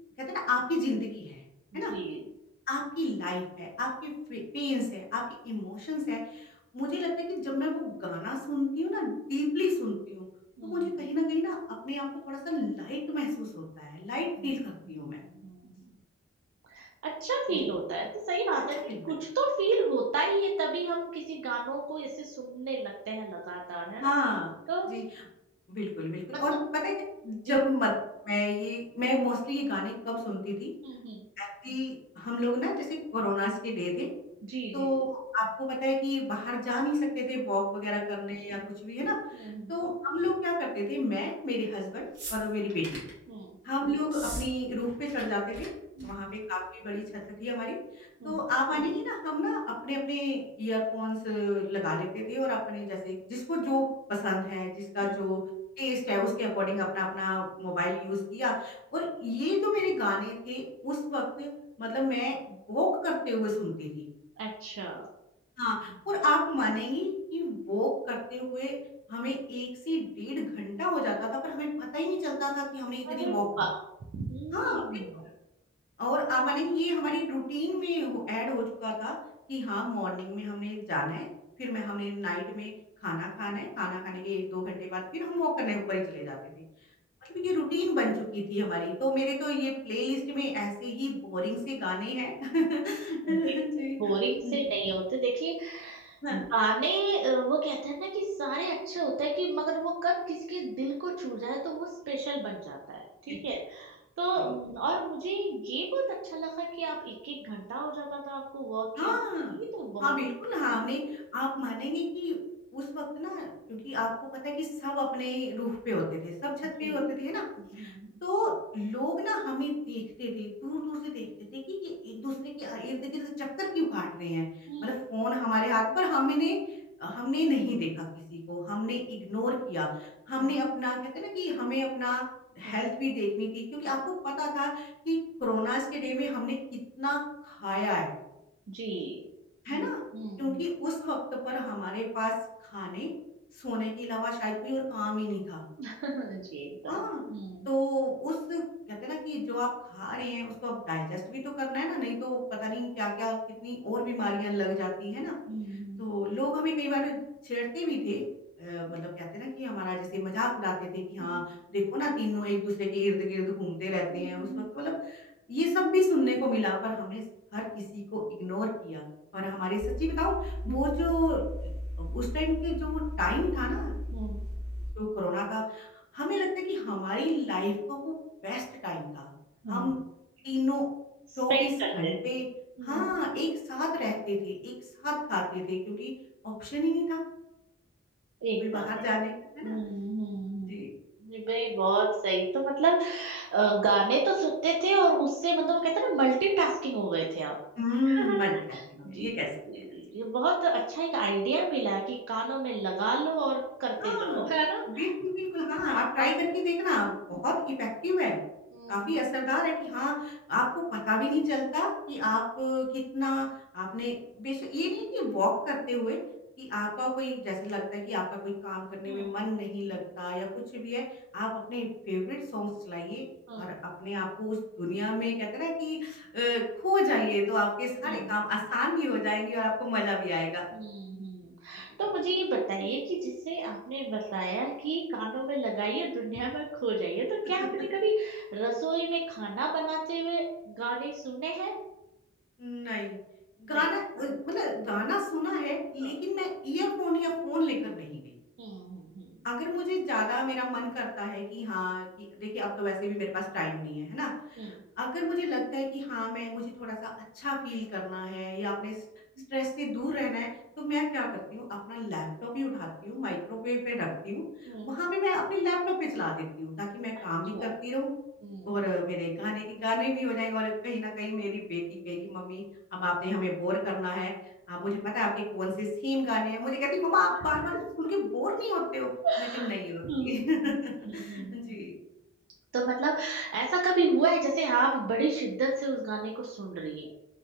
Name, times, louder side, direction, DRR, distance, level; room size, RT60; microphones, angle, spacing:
voice 1, 0.2-1.4 1.7-1.9 2.7-6.5 6.7-10.3 10.7-11.6 11.8-15.2 17.5-17.6 18.9-19.0 24.0-24.5 24.9-25.0 25.7-26.9 27.2-27.9 28.2-30.7 31.4-34.1 34.7-42.0 42.3-43.0 43.6-45.7 46.0-47.0 47.4-55.4 55.8-61.5 61.8-64.0 65.6-68.8 69.1-73.4 74.5-75.1 76.0-79.1 79.5-81.3 81.6-82.7 83.0-86.4 87.3-94.0 94.4-94.5 96.2-96.5 103.3-103.4 109.0-109.6 110.0-112.4 112.7-117.4 117.8-117.9 118.2-121.3 121.5-124.4 124.8-126.6 127.0-128.0 128.3-132.2 132.6-138.1 139.6-140.0 140.4-141.2 141.4-142.4 142.6-143.1 143.6-145.6 146.9-147.2 147.7-148.6 148.9-155.3 156.0-157.2 157.4-158.3 158.6-167.2 167.5-167.7 167.9-169.0 169.3-171.4 172.0-173.9 175.0-175.9 176.1-178.1 178.4-179.3 179.7-180.0 180.4-180.8 181.4-182.5 182.8-186.1 186.4-187.2 188.6-189.8 190.7-190.9 197.8-198.5 198.9-199.5 199.8-200.0 204.0-204.4 205.0-208.4 208.9-213.5 213.7-216.2 216.6-221.0 221.3-223.2 223.6-230.7 242.6-243.2 243.6-248.3 249.4-257.1 257.3-259.0 259.5-260.5 260.8-264.4 264.8-268.1 268.7-272.6 272.9-274.3 274.7-279.1 279.4-281.9, left 1 dB, 50° left, -2 dB, 0.5 m, -31 dB
voice 2, 1.9-2.2 10.6-10.9 15.2-15.7 16.7-24.1 24.7-24.9 26.3-26.6 27.4-27.6 30.8-31.2 34.4-34.9 37.9-38.0 38.5-38.6 39.3-39.7 43.3-43.6 46.0-46.2 48.2-48.4 55.0-55.2 64.4-65.1 73.0-73.7 74.1-75.1 93.3-93.5 94.0-109.2 109.6-110.1 110.6-110.7 116.8-117.0 117.6-118.1 124.7-125.0 130.3-130.5 132.6-132.8 138.7-139.2 139.7-139.9 140.1-140.6 145.8-147.0 147.3-147.7 155.1-156.0 161.2-161.4 164.1-164.7 170.7-170.8 174.1-174.4 179.6-180.0 181.3-182.3 182.8-183.4 188.4-189.0 189.6-190.8 191.2-197.6 198.0-205.1 208.8-209.1 219.1-219.3 219.9-220.0 223.5-223.7 228.0-228.3 230.7-241.7 243.7-243.9 246.0-246.1 248.6-249.4 254.6-254.7 259.4-259.5 264.7-264.9 267.5-267.7 268.4-268.7 279.2-279.7 280.0-280.4 281.2-281.6 282.7-287.1, right 3 dB, 80° right, -1 dB, 0.3 m, -31 dB
sound 1, 42.1-43.2 44.0-44.5 44.7-45.2 45.5-45.7 46.0-46.3 47.2-47.3, right 1 dB, 60° right, 0.8 m, -40 dB
sound 2, 169.8-174.9, equal, 5° right, 0.7 m, -35 dB
2.3 x 2.0 x 2.6 m, 0.87 s
head